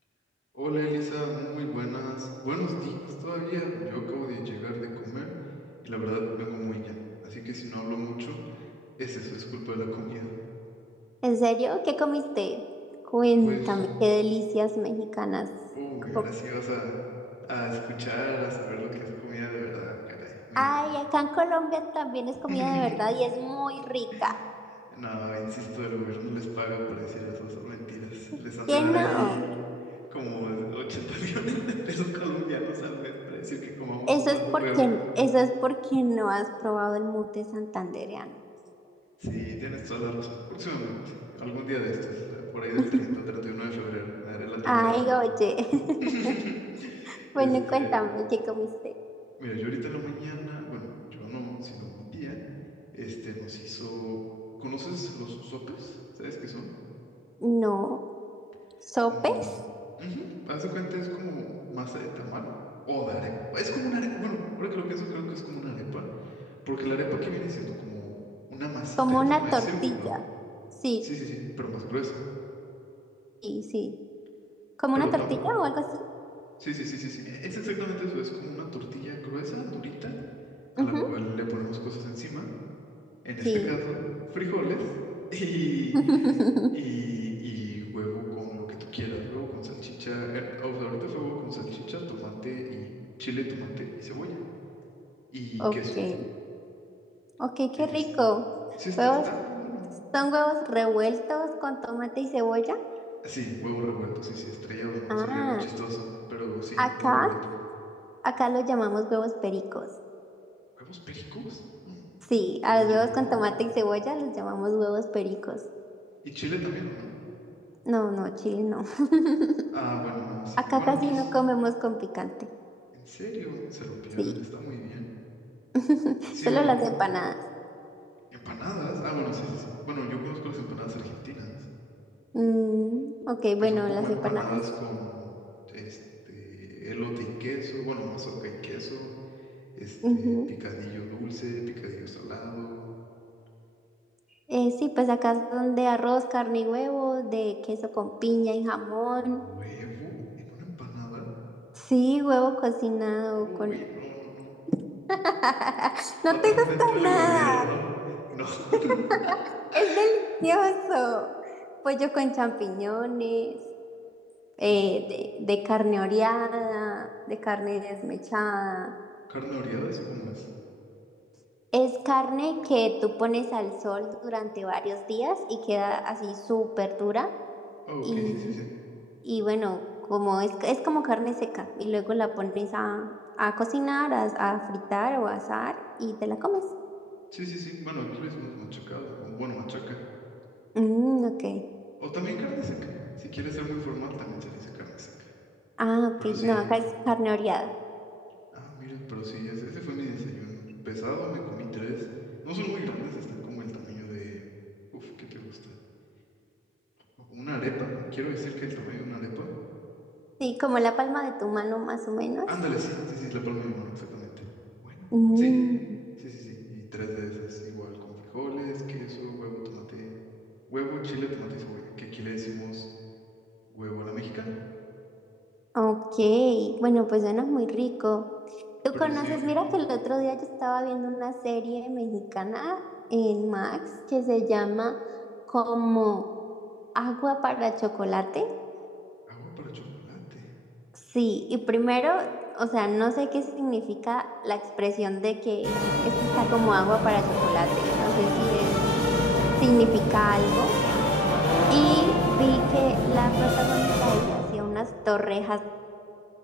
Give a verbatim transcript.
Hola Elisa, muy buenas, buenos días todavía. Yo acabo de llegar de comer y la verdad vengo muy lleno. Así que si no hablo mucho, es eso, es culpa de la comida. ¿En serio? ¿Qué comiste? Cuéntame, Pues, qué delicias mexicanas. uy, ahora sí vas a, a escuchar, a saber lo que es comida de verdad, caray. Mira. Ay, acá en Colombia también es comida de verdad y es muy rica. No, insisto, el gobierno les paga por decir eso, son mentiras. Les han de ¿Quién dar no? ahí como ochenta millones de pesos colombianos al mes para decir que comamos Eso es todo, pero porque, eso es porque no has probado el mute santandereano. sí, tienes toda la razón. Próximamente, algún día de estos, eh, por ahí del treinta, treinta y uno de febrero, me daré la tarea. Ay, oye. Bueno, Este, cuéntame, ¿qué comiste? mira, yo ahorita en la mañana, bueno, yo no, sino mi tía, este, nos hizo, ¿conoces los sopes? ¿Sabes qué son? No. ¿Sopes? Mm, ujú, haz de cuenta, es como masa de tamal o de arepa. Es como una arepa, bueno, ahora que lo pienso, creo que es como una arepa, porque la arepa que viene siendo como una masita Como que una no es tortilla. circular. Sí, sí, Sí, sí, pero más gruesa. sí, sí. ¿Como una Pero tortilla o tampoco. algo así? Sí, sí, sí, sí, sí. Es exactamente eso, es como una tortilla gruesa, durita, a la Ujú. cual le ponemos cosas encima. En este Sí. caso, frijoles y, y, y huevo con lo que tú quieras, huevo con salchicha. eh, o sea, ahorita fue huevo con salchicha, tomate y chile, tomate y cebolla. Y Ok. queso. Ok, qué Listo. rico. Sí, está, Huevos, está bueno. ¿son huevos revueltos con tomate y cebolla? Sí, huevo revuelto, sí, sí, estrellado, no, sería muy Ah, chistoso, pero sí, huevo acá, revuelto. acá los llamamos huevos pericos. ¿Huevos pericos? Mm, Sí, a los huevos con mm. tomate y cebolla los llamamos huevos pericos. ¿Y chile también, o no? No, no, chile no. Ah, bueno, no, sí. Acá Bueno, aquí casi no s- comemos con picante. en serio, se lo pierden, Sí. está muy bien. Sí, Solo las bueno, empanadas. empanadas. Ah, bueno, sí, sí, sí. Bueno, yo conozco las empanadas argentinas, Mm, ok, que son bueno, como las empanadas. empanadas con este elote y queso, bueno, mazorca y queso, este Ujú. picadillo dulce, picadillo salado. Eh, sí, pues acá son de arroz, carne y huevo, de queso con piña y jamón. ¿Huevo en una empanada? Sí, huevo cocinado con... Uy, no, no, no. No te Otro gusta invento del nada. gobierno. No. Es delicioso. Pollo con champiñones, eh, de, de carne oreada, de carne desmechada. ¿Carne oreada eso cómo es? Es carne que tú pones al sol durante varios días y queda así súper dura. Ah, ok, sí, sí, sí. Y, y bueno, como es, es como carne seca. Y luego la pones a, a cocinar, a, a fritar o a asar y te la comes. Sí, sí, sí. Bueno, aquí le decimos machacado. O bueno, machaca. Mm, ok. O también carne seca. Si quieres ser muy formal, también se le dice carne seca. Ah, ok. Pero No, acá es sí. carne oreada. Ah, mira, pero sí, ese, ese fue mi desayuno. Pesado, me comí tres. No son muy grandes, están como el tamaño de. Uf, ¿qué te gusta? Una arepa. Quiero decir que el tamaño de una arepa. Sí, como la palma de tu mano más o menos. Ándale, sí, sí, sí, la palma de mi mano, exactamente. Bueno, sí, Mm, sí, sí, sí. Y tres de esas, igual, con frijoles, queso, huevo, tomate. Huevo, chile, tomate y cebolla. Que aquí le decimos huevo a la mexicana. ok, bueno, pues suena muy rico. ¿Tú Pero conoces? Mira que sí. el otro día yo estaba viendo una serie mexicana en Max que se llama como Agua para Chocolate. Agua para chocolate. Sí, y primero, o sea, no sé qué significa la expresión de que esto está como agua para chocolate. No sé si es, significa algo. Y vi que la protagonista ella hacía unas torrejas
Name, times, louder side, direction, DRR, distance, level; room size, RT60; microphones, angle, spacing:
voice 1, 0.5-5.3 5.8-8.7 9.0-10.3 13.4-13.8 15.7-17.0 17.5-20.7 22.5-23.0 24.1-24.4 24.9-29.5 29.9-34.9 39.2-45.0 46.0-48.0 49.4-52.4 52.9-54.2 54.6-56.7 59.1-59.6 60.0-62.5 62.9-68.2 68.5-70.2 71.0-72.2 74.9-75.3 76.6-78.7 78.9-80.2 80.8-82.5 83.2-84.0 84.3-84.9 85.3-86.0 86.7-92.9 93.2-94.4 95.3-95.9 97.8-98.0 98.8-99.9 103.2-107.4 110.8-112.1 112.7-113.5 116.2-117.1 119.7-121.2 122.9-125.1 126.3-126.8 128.3-131.5 133.6-135.4 135.7-136.0 136.3-139.1 139.8-142.9 149.3-150.1 150.5-151.3 153.3-154.5 156.1-158.9 159.2-159.3 159.7-160.1 164.7-164.8 169.3-170.5 177.9-178.7 187.3-190.0 192.0-195.3 196.2-196.6 198.5-202.1 202.4-204.4 204.9-205.7 207.2-209.5 212.5-214.4 214.8-215.5 216.2-220.2 220.7-222.8 223.7-224.5 228.9-229.4 239.3-240.5 250.0-250.6, equal, 90° left, -2 dB, 2.7 m, -34 dB
voice 2, 11.2-12.6 13.1-15.5 20.6-24.4 28.7-29.4 34.1-38.3 42.8-43.0 44.6-46.3 47.1-48.9 57.4-58.0 58.9-59.5 69.0-70.2 70.8-71.0 73.4-73.9 74.8-76.0 80.8-81.1 83.4-83.8 85.9-86.8 95.6-96.2 97.4-98.4 99.0-99.2 100.1-102.8 105.1-105.6 106.8-107.3 108.2-109.9 112.3-115.6 117.9-119.6 120.6-122.3 124.2-124.3 125.7-127.4 132.3-134.6 140.0-140.5 144.5-149.4 151.8-153.8 155.1-157.6 158.7-158.8 159.1-159.4 159.7-161.3 161.8-163.6 164.6-168.9 171.7-177.3 178.0-178.6 179.2-179.8 180.1-186.7 190.7-191.6 195.8-197.7 210.4-212.5 215.1-216.0 225.7-228.3 228.8-232.8 233.1-233.8 234.1-235.0 235.5-236.3 236.9-238.5 241.1-245.7 246.0-248.7 249.6-250.8 251.7-255.6, right 1 dB, ahead, 7 dB, 0.4 m, -26 dB
sound 1, 245.6-254.2, left 1 dB, 40° left, 4.0 m, -24 dB
17.5 x 14.5 x 3.8 m, 2.9 s
head